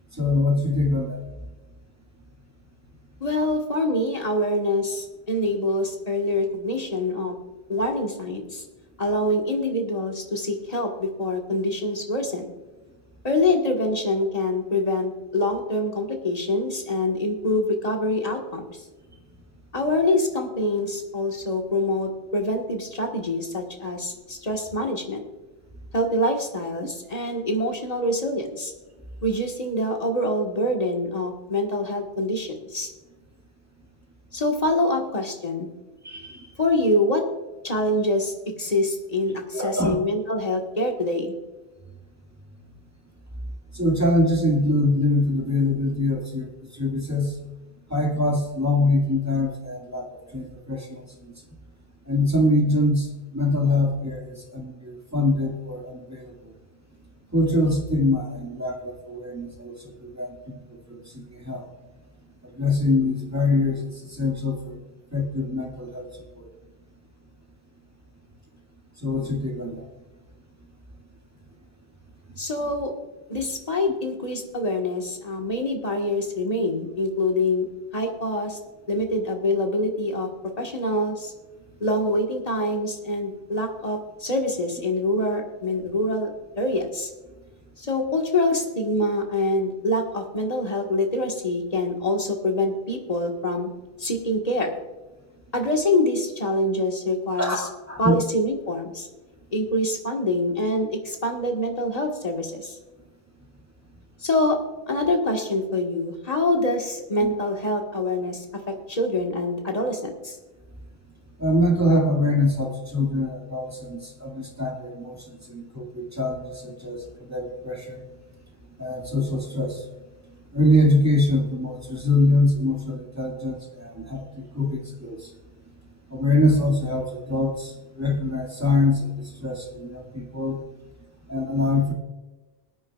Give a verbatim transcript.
So what's your take on that? Well, for me, awareness enables early recognition of warning signs, allowing individuals to seek help before conditions worsen. Early intervention can prevent long term complications and improve recovery outcomes. Awareness campaigns also promote preventive strategies such as stress management, healthy lifestyles, and emotional resilience, reducing the overall burden of mental health conditions. So, follow up question for you: what challenges exist in accessing mental health care today? So challenges include limited availability of ser- services, high costs, long waiting times, and lack of trained professionals. In some, in some regions, mental health care is underfunded or unavailable. Cultural stigma and lack of awareness also prevent people from seeking help. Addressing these barriers is essential for effective mental health support. So, what's your take on that? So, despite increased awareness, uh, many barriers remain, including high cost, limited availability of professionals, long waiting times, and lack of services in rural, I mean, rural areas. So, cultural stigma and lack of mental health literacy can also prevent people from seeking care. Addressing these challenges requires policy reforms, increased funding, and expanded mental health services. So, another question for you: how does mental health awareness affect children and adolescents? Uh, mental health awareness helps children and adolescents understand their emotions and cope with challenges such as academic pressure and social stress. Early education promotes resilience, emotional intelligence, and healthy coping skills. Awareness also helps adults recognize signs of distress in young people and allowing for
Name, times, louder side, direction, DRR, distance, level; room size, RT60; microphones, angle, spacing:
voice 1, 0.1-1.2 36.0-36.5 39.5-40.0 43.7-46.5 46.8-47.3 47.9-50.1 50.3-51.3 52.1-56.3 57.3-60.4 60.9-61.6 62.6-63.8 64.1-64.8 65.1-66.1 66.4-66.5 69.0-69.9 97.4-98.2 107.2-107.3 111.4-118.0 118.8-119.8 120.5-125.2 126.1-129.1 129.4-130.6 131.3-131.9, left 2 dB, 15° right, -1 dB, 1.9 m, -24 dB
voice 2, 3.2-7.3 7.7-8.6 9.0-12.5 13.2-18.8 19.7-25.2 25.9-28.7 29.2-32.9 34.3-35.7 36.6-37.2 37.6-41.3 72.4-72.9 73.3-77.7 77.9-78.6 78.9-80.3 80.6-81.3 81.8-86.3 86.6-87.1 87.8-93.7 94.0-94.8 95.5-97.5 98.0-99.1 99.5-102.8 104.2-104.6 104.9-110.4, left 1 dB, 35° left, 1 dB, 1.7 m, -25 dB
20.5 x 9.6 x 2.4 m, 1.2 s
omnidirectional pair, 1.1 m